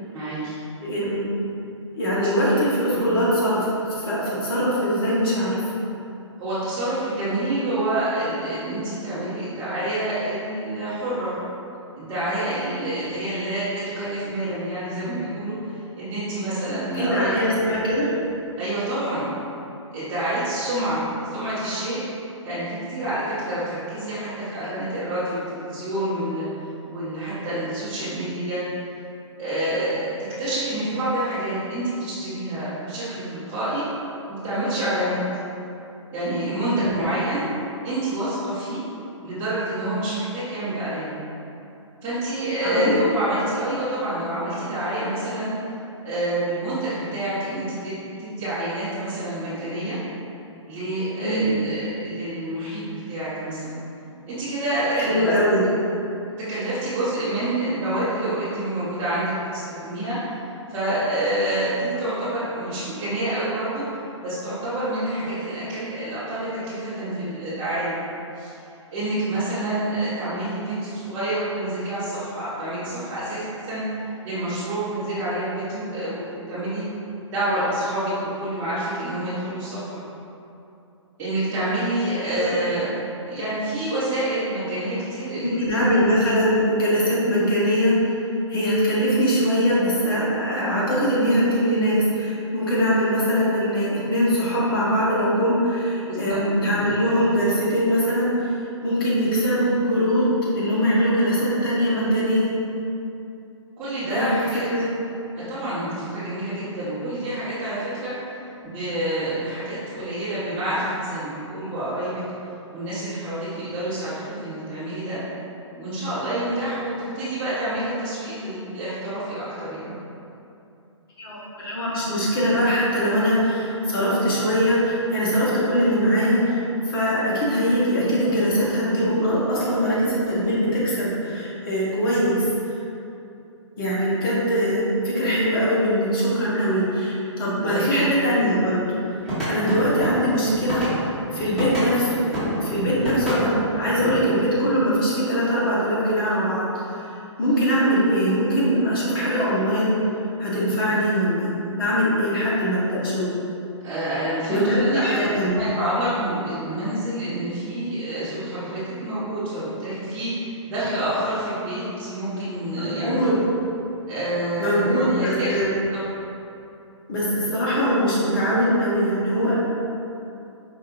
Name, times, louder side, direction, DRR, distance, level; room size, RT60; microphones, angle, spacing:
voice 1, 0.1-0.6 2.4-2.5 2.9-3.1 6.4-11.4 11.9-17.4 18.6-19.3 19.9-22.0 22.4-26.5 26.9-28.6 29.4-33.9 34.3-35.2 36.1-37.4 37.8-38.8 39.2-41.1 42.0-45.5 46.0-50.0 50.7-53.8 54.3-55.2 55.6-55.7 56.4-68.0 68.3-68.5 68.9-73.8 74.2-76.9 77.3-80.0 81.2-82.9 83.3-85.8 96.0-96.4 103.8-104.6 105.3-108.1 108.6-112.2 112.7-115.2 115.8-119.9 132.0-132.2 137.6-138.0 153.8-163.3 164.1-165.5, right 1 dB, 15° right, -15 dB, 1.1 m, -27 dB
voice 2, 0.8-1.3 1.9-5.6 16.9-18.1 36.6-36.9 42.6-43.0 51.2-51.5 55.0-55.7 82.3-82.8 85.4-87.9 88.5-98.5 98.8-100.3 100.5-102.5 104.1-104.3 104.7-104.8 121.2-132.7 133.8-138.8 139.5-140.8 141.3-147.1 147.4-150.0 150.4-153.3 154.5-155.6 162.8-163.4 164.6-165.7 167.1-169.5, equal, 50° left, -6 dB, 1.1 m, -22 dB
sound 1, 139.2-141.9 142.3-144.2, equal, 5° left, 1.3 m, -28 dB
4.7 x 2.6 x 2.5 m, 2.7 s
hypercardioid pair, 140°, 16 cm